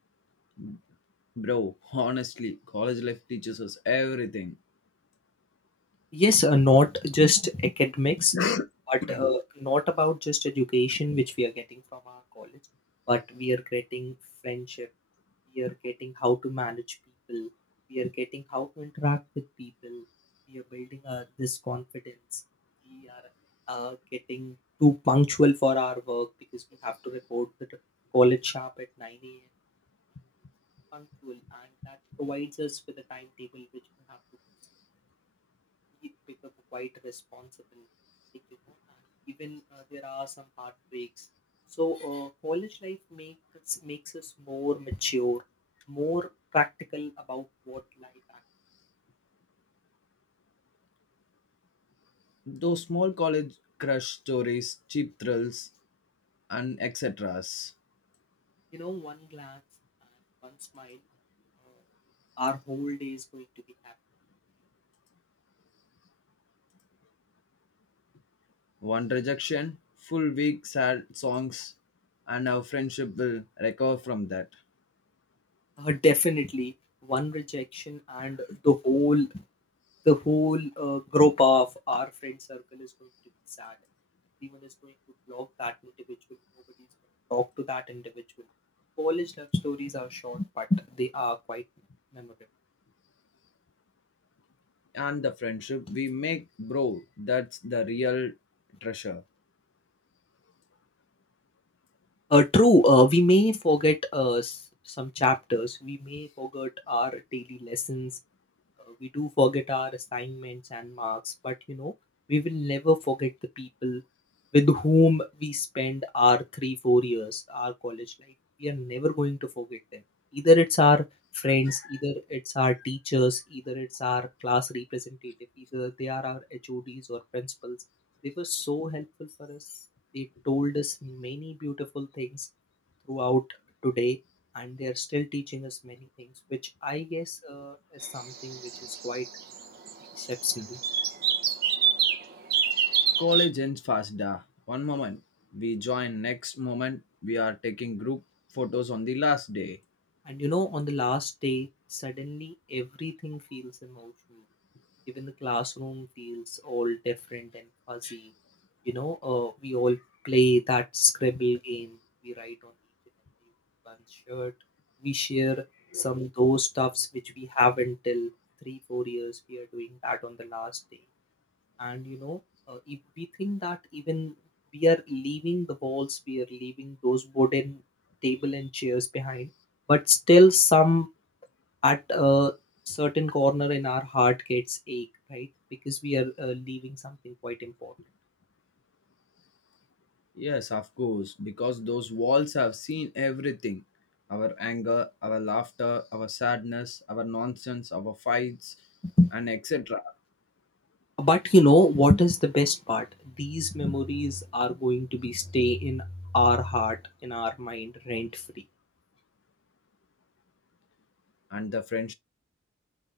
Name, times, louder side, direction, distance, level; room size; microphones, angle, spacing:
voice 1, 1.4-4.6 8.3-8.7 9.0-9.3 52.5-53.5 53.8-55.7 56.5-57.7 68.8-69.8 70.1-71.7 72.3-74.5 78.5-78.6 94.9-98.3 98.8-99.2 143.2-145.2 145.5-148.2 148.5-149.8 165.9-166.1 190.4-193.8 194.3-198.7 199.3-200.1 211.5-212.1, left 4 dB, 75° left, 0.6 m, -29 dB
voice 2, 6.1-8.3 8.9-11.6 11.9-12.5 13.1-14.1 14.4-14.9 15.5-16.8 17.3-17.5 17.9-19.2 19.6-20.0 20.5-22.1 22.9-23.2 23.7-24.0 24.3-24.5 24.8-26.3 26.5-27.5 28.1-29.4 30.9-32.8 33.1-33.6 36.7-36.9 37.3-37.4 39.4-41.1 41.8-43.3 43.8-44.0 44.5-45.4 45.9-46.3 46.5-46.7 46.9-48.1 58.7-59.6 60.8-61.0 62.4-63.4 63.8-63.9 75.8-76.7 77.1-78.4 78.6-79.3 80.1-82.9 83.6-83.7 84.8-84.9 85.3-85.7 87.3-88.0 89.0-91.6 92.2-92.3 95.9-96.0 102.3-108.1 109.0-111.9 112.3-113.3 113.6-114.0 114.5-118.1 118.6-120.0 120.3-121.0 121.3-125.3 125.7-126.4 126.7-127.8 128.2-129.6 130.1-132.5 133.1-133.4 133.8-134.2 134.5-136.0 136.8-137.7 138.1-138.6 139.0-139.2 140.2-140.8 150.3-154.1 155.2-157.5 157.9-158.3 158.9-160.0 160.2-162.0 162.2-162.5 163.9-164.0 164.3-164.5 165.0-165.6 165.9-167.1 167.4-168.3 168.7-170.7 171.8-172.4 172.7-174.3 174.7-177.8 178.2-179.5 179.9-181.1 181.8-182.5 182.9-185.5 185.9-187.9 199.2-199.3 201.2-203.1 203.4-206.0 206.3-207.0 207.2-208.4, left 1 dB, 30° left, 0.6 m, -26 dB
sound 1, 138.0-139.6 139.9-140.0 140.3-142.2 142.5-143.5, right 8 dB, 50° right, 0.8 m, -26 dB
3.9 x 3.5 x 3.4 m
head